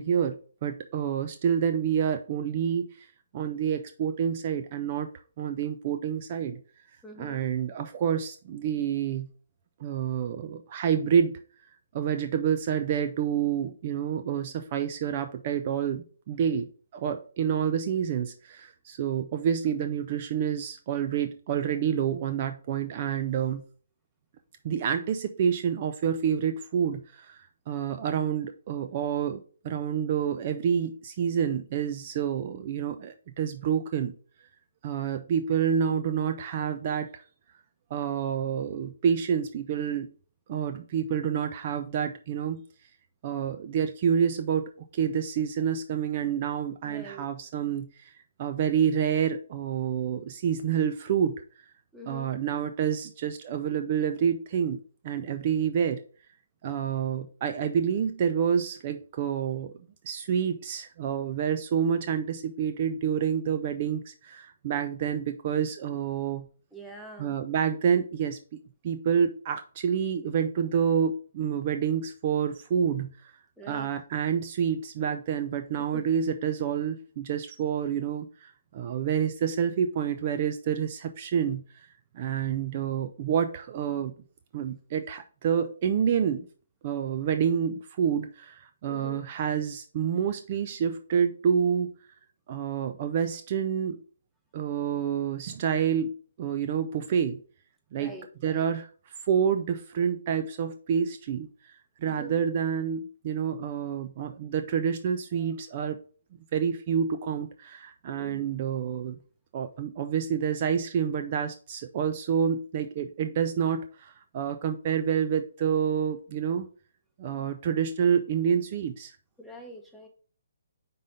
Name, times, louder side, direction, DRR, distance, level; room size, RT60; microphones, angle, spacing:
voice 1, 0.0-3.1 3.3-5.1 5.4-6.6 7.2-9.3 9.8-11.4 11.9-23.6 24.6-27.4 27.7-34.1 34.8-37.2 37.9-40.1 40.5-42.6 43.2-48.1 48.4-51.4 52.1-56.0 56.6-59.7 60.0-66.5 67.2-68.4 68.8-73.3 73.7-81.9 82.1-84.1 84.5-86.5 86.8-92.0 92.5-94.0 94.5-97.4 97.9-98.1 98.4-106.0 106.5-109.2 109.5-116.7 117.2-119.2, right 8 dB, 40° right, 8 dB, 0.4 m, -28 dB
voice 2, 7.0-7.4 46.8-47.3 51.9-52.3 66.7-67.3 73.6-73.9 75.9-76.0 88.9-89.2 98.0-98.7 102.1-102.4 108.2-108.5 119.4-120.1, equal, ahead, 0 dB, 1.1 m, -44 dB
5.5 x 3.8 x 5.0 m, 0.41 s
hypercardioid pair, 145°, 0 cm